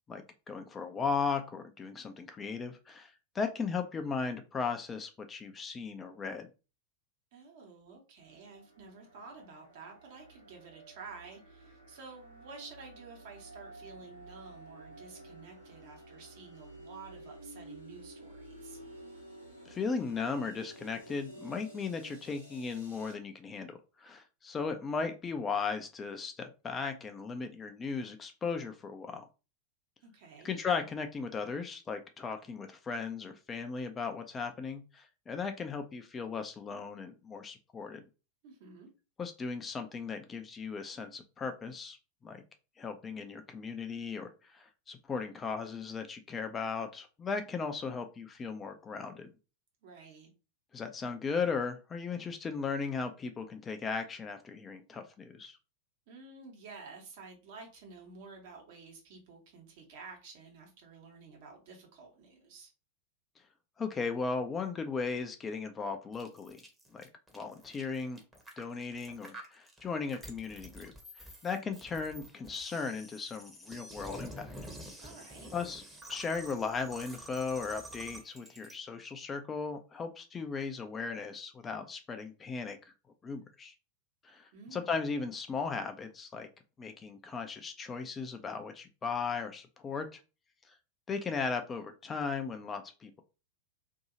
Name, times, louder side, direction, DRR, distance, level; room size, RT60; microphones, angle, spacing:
voice 1, 0.1-6.5 19.7-29.2 30.4-38.0 39.2-42.0 42.2-42.4 42.8-49.3 50.7-55.6 63.8-66.6 66.9-68.2 68.6-70.9 71.4-74.5 75.5-75.8 76.1-82.9 83.2-83.7 84.2-86.5 86.8-90.2 91.1-93.2, left 5 dB, 20° left, 7 dB, 0.4 m, -37 dB
voice 2, 7.3-18.8 30.0-30.5 38.4-38.9 49.8-50.3 56.1-62.7 75.0-75.5 84.5-85.0, right 4 dB, 50° right, 1 dB, 1.1 m, -51 dB
sound 1, 8.2-23.1, right 1 dB, 90° right, 1.1 m, -52 dB
sound 2, 66.1-78.7, right 1 dB, 10° right, 0.9 m, -49 dB
2.7 x 2.7 x 2.6 m, 0.31 s
figure-of-eight pair, 90°, 0 cm